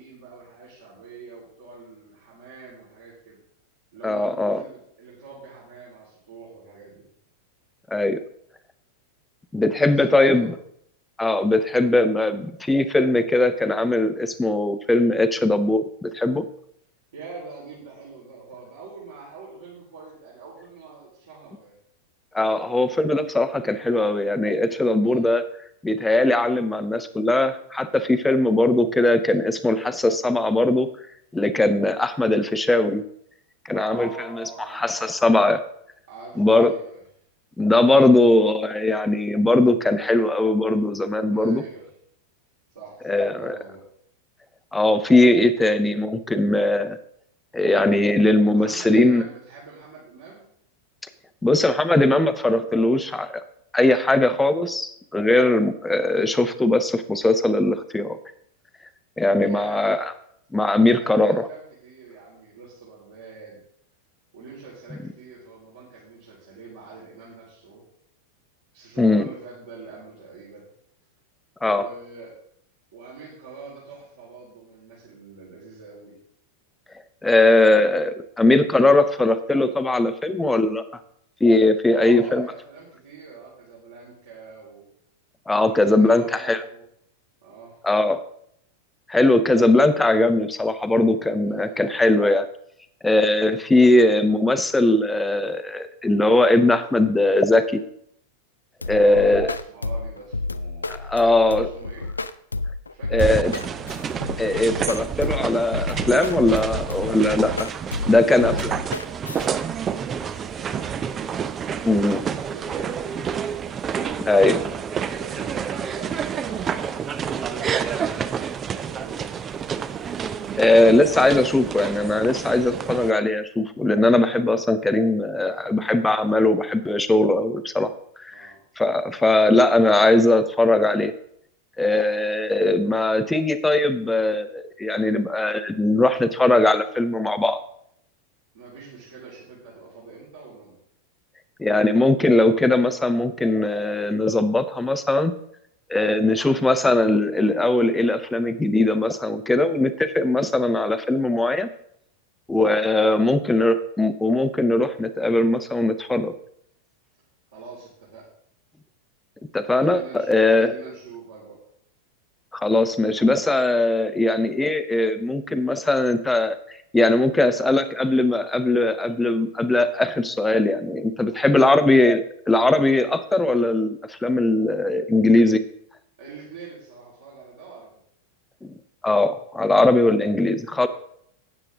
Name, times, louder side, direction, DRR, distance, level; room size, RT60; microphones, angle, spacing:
voice 1, 0.0-3.4 3.9-7.0 9.9-10.5 17.1-21.7 25.0-25.3 33.7-35.1 36.1-37.0 41.3-41.9 42.7-43.8 48.5-50.4 59.4-60.0 61.0-63.6 64.3-67.8 68.7-70.7 71.7-72.3 72.9-76.2 81.9-84.9 85.6-86.8 87.4-87.7 91.4-91.8 98.9-100.9 101.2-101.3 101.7-102.1 102.9-103.7 108.1-111.3 112.4-113.4 115.2-119.3 128.3-128.6 138.5-140.8 152.9-153.2 157.5-158.3 159.8-161.6 171.6-171.8 176.2-178.0, right 4 dB, 60° right, -7 dB, 3.9 m, -43 dB
voice 2, 4.0-4.6 7.9-8.2 9.5-10.5 11.2-16.4 22.3-25.4 25.8-30.9 31.3-33.0 33.7-35.6 36.4-36.7 37.6-41.6 43.0-43.6 44.7-47.0 47.5-49.2 51.4-53.4 53.7-58.2 59.2-60.1 60.5-61.5 69.0-69.3 71.6-71.8 77.2-80.8 81.4-82.5 85.5-86.6 87.8-88.2 89.1-92.5 93.0-97.8 98.9-99.5 100.9-101.7 103.1-103.5 104.4-107.7 108.1-108.7 111.8-112.2 114.3-114.6 120.6-127.9 128.2-131.1 131.8-137.6 141.6-145.3 145.9-151.7 152.5-156.3 159.5-160.7 162.5-166.6 166.9-175.6 179.0-180.9, left 2 dB, 10° left, 10 dB, 0.8 m, -20 dB
sound 1, 98.8-109.5, left 3 dB, 80° left, 0.4 m, -31 dB
sound 2, 103.2-123.1, right 7 dB, 25° right, 0.5 m, -29 dB
12.5 x 8.8 x 3.6 m, 0.69 s
figure-of-eight pair, 90°, 0 cm